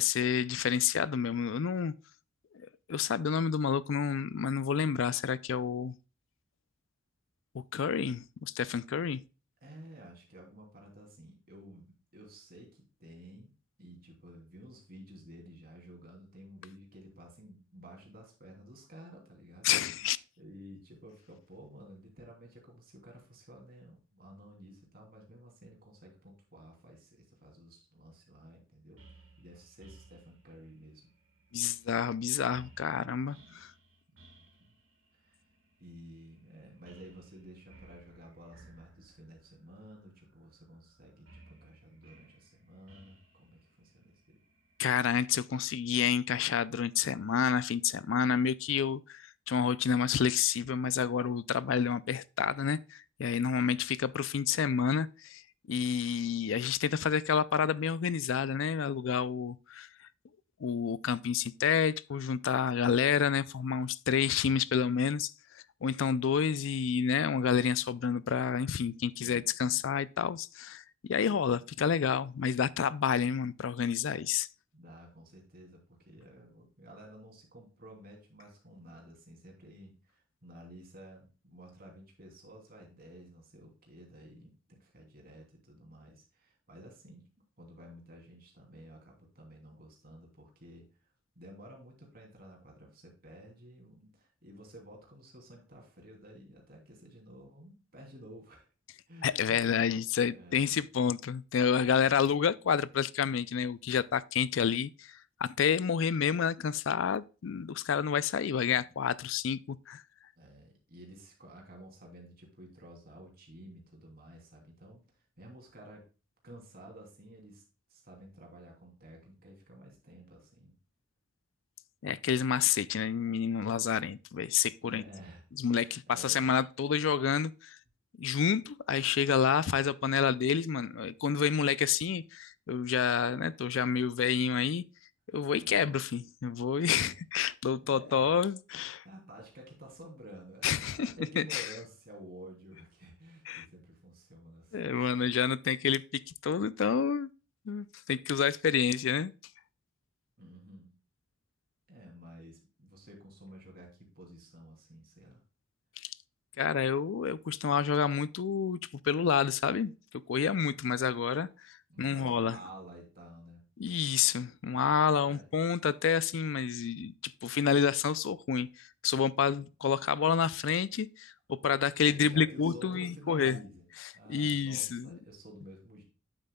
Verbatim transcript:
ser diferenciado mesmo. Eu não. Eu sabia o nome do maluco, não, mas não vou lembrar. Será que é o. O Curry? O Stephen Curry? É, acho que é alguma parada assim. Eu, eu sei que tem, e tipo, eu vi uns vídeos dele já jogando. Tem um vídeo que ele passa embaixo das pernas dos caras, tá ligado? E tipo, fica, pô, mano, literalmente é como se o cara fosse o anão, o anão disso e tal, mas mesmo assim ele consegue pontuar, faz cesta, faz os lances lá, entendeu? E deve ser esse Stephen Curry mesmo. Bizarro, bizarro, caramba. E, é, mas aí você deixa pra jogar bola assim mais dos finais de semana, ou, tipo, você consegue, tipo, encaixar durante a semana? Como é que funciona isso daí? Cara, antes eu conseguia encaixar durante a semana, fim de semana, meio que eu tinha uma rotina mais flexível, mas agora o trabalho deu uma apertada, né? E aí normalmente fica pro fim de semana e a gente tenta fazer aquela parada bem organizada, né? Alugar o, o campinho sintético, juntar a galera, né? Formar uns três times pelo menos, ou então dois e, né, uma galerinha sobrando pra, enfim, quem quiser descansar e tal. E aí rola, fica legal, mas dá trabalho, hein, mano, pra organizar isso. Dá, com certeza, porque é, a galera não se compromete mais com nada, assim, sempre na lista mostrar vinte pessoas, vai dez não sei o que, daí tem que ficar direto e tudo mais. Mas assim, quando vai muita gente também, eu acabo também não gostando, porque demora muito pra entrar na quadra, você perde um- e você volta quando o seu sangue tá frio, daí até aquecer de novo, perde de novo. É verdade, isso aí tem esse ponto. Tem- a galera aluga a quadra praticamente, né? O que já tá quente ali, até morrer mesmo, né? Cansar, os caras não vai sair, vai ganhar quatro, cinco. É, e eles co- acabam sabendo, tipo, entrosar o time e tudo mais, sabe? Então, mesmo os caras cansados, assim, eles sabem trabalhar com técnica e fica mais tempo, assim. É aqueles macete, né? Menino lazarento, velho, securento. É, Os moleques passam a é, semana toda jogando junto, aí chega lá, faz a panela deles, mano. Aí quando vem moleque assim, eu já, né, tô já meio velhinho aí, eu vou e quebro, filho. Eu vou e dou o é, totó. é a tática que tá sobrando. É a ignorância, o ódio que, que sempre funciona, É, assim. mano, já não tem aquele pique todo, então tem que usar a experiência, né? Uhum. É, mas você costuma jogar que posição, assim, sei lá? Cara, eu, eu costumava jogar muito, tipo, pelo lado, sabe? Eu corria muito, mas agora No não caso, rola. ala e tal, né? Isso, um ala, um É, ponta até assim, mas tipo, finalização eu sou ruim. Sou bom para colocar a bola na frente ou para dar aquele e quer drible que os curto outros e correr. finalizem. Ah, Isso. nossa, eu sou do mesmo jeito.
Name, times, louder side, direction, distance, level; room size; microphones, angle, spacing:
voice 1, 0.0-1.9 2.9-5.9 7.5-9.2 19.6-20.2 31.5-33.7 44.8-55.4 55.7-59.9 60.6-65.3 65.8-70.8 71.1-74.5 99.2-110.0 122.0-125.0 125.6-127.8 128.2-134.8 135.3-139.0 140.6-141.7 143.5-143.6 144.7-147.3 147.7-149.3 156.0-156.1 156.6-158.8 159.0-159.9 160.3-162.6 163.8-173.6 174.3-175.1, left 7 dB, 75° left, 0.4 m, -29 dB
voice 2, 9.6-13.5 13.8-19.7 20.4-29.0 29.4-31.1 33.3-33.6 34.1-34.7 35.1-35.4 35.8-44.4 69.2-69.8 71.1-71.6 74.7-87.3 87.6-90.8 91.3-98.7 99.1-99.6 100.3-100.8 110.4-116.0 116.4-117.6 117.9-120.7 124.8-125.4 125.8-126.5 135.5-136.0 136.9-137.2 137.8-138.3 139.0-145.3 150.4-151.0 151.9-155.4 161.9-163.6 165.0-165.5 172.0-176.0, right 1 dB, 45° right, 2.9 m, -52 dB
sound 1, 29.0-46.2, right 2 dB, 80° right, 3.2 m, -61 dB
9.1 x 7.6 x 2.3 m
head